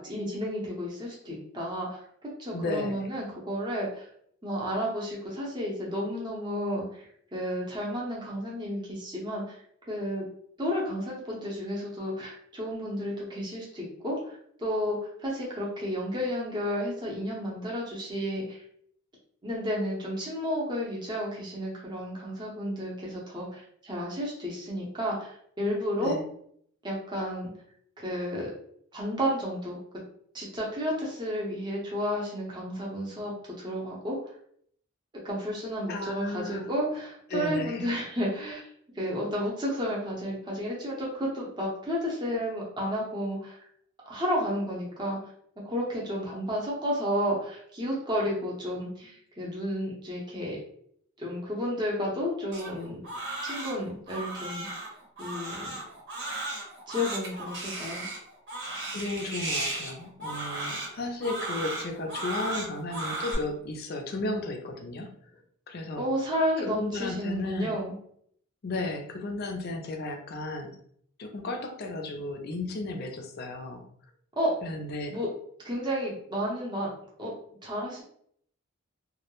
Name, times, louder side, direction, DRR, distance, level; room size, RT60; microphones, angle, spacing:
voice 1, 0.0-2.0 2.4-4.0 4.4-9.6 9.9-10.3 10.6-18.6 19.4-26.1 26.8-27.5 28.0-28.5 28.9-29.8 30.3-34.2 35.2-38.7 38.9-43.6 44.0-45.2 45.6-50.6 51.2-53.0 53.4-54.6 55.2-55.7 56.9-58.1 66.0-67.9 74.3-74.5 75.1-75.3 75.6-76.9 77.2-77.3 77.6-78.0, equal, 20° right, -4 dB, 0.6 m, -32 dB
voice 2, 2.5-3.1 26.0-26.2 35.9-36.7 37.3-37.9 58.9-65.1 65.7-66.1 66.6-67.8 68.6-70.8 71.2-73.9 74.6-75.2, left 2 dB, 45° left, 4 dB, 0.4 m, -34 dB
Crying sobbing, 52.5-63.3, right 2 dB, 55° right, 0.8 m, -35 dB
2.2 x 2.0 x 2.9 m, 0.64 s
head